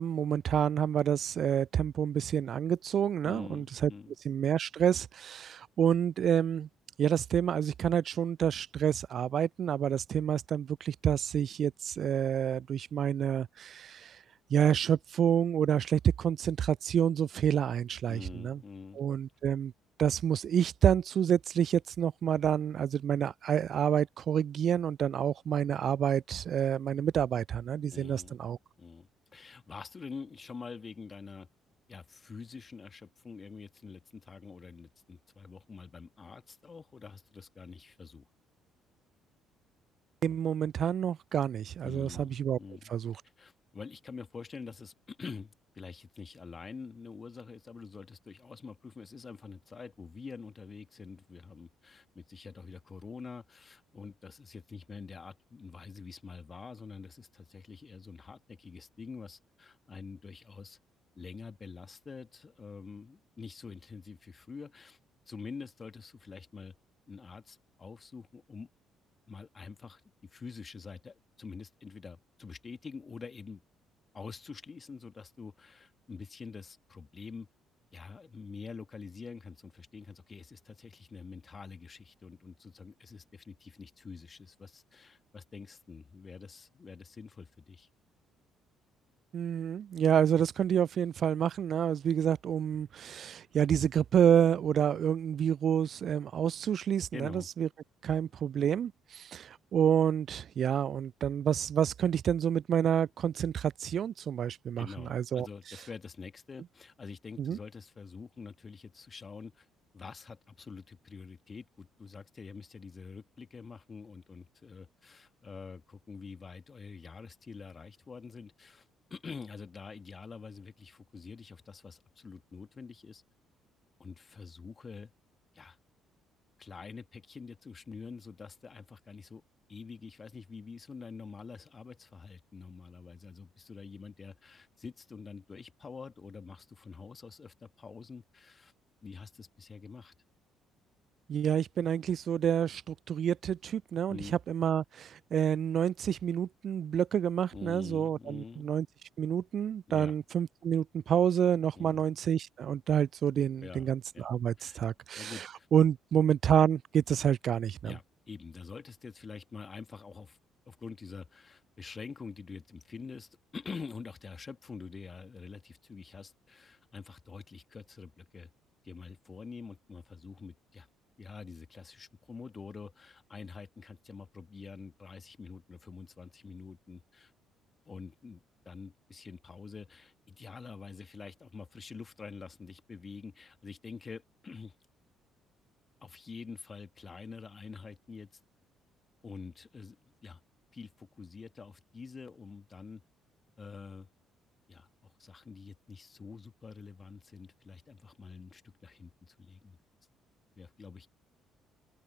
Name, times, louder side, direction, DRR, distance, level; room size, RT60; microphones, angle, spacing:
voice 1, 0.0-3.9 4.2-6.7 7.0-14.2 14.5-18.6 19.0-19.7 20.0-28.6 40.2-42.6 42.9-43.2 89.3-97.7 98.0-105.5 107.4-107.6 141.3-144.2 144.5-148.9 149.2-157.9, right 9 dB, 50° right, 0.3 m, -28 dB
voice 2, 3.2-4.2 18.1-19.0 27.9-28.4 28.8-31.5 31.9-38.3 41.8-42.9 43.4-60.8 61.2-65.0 65.3-66.7 67.1-68.7 69.3-73.6 74.1-77.5 77.9-87.9 97.1-97.5 104.8-109.7 109.9-123.2 124.0-125.1 125.5-125.8 126.6-129.4 129.7-138.7 139.0-140.1 144.1-144.4 147.5-148.7 149.9-150.2 151.7-152.1 153.6-154.3 154.6-154.8 155.1-155.7 157.8-160.4 160.7-168.5 168.8-170.9 171.2-177.3 177.9-184.7 186.0-188.3 189.2-190.4 190.7-193.0 193.6-194.1 194.7-194.9 195.2-199.8 200.6-201.1, left 5 dB, 35° left, 2.4 m, -46 dB
open air
figure-of-eight pair, 50°, 0 cm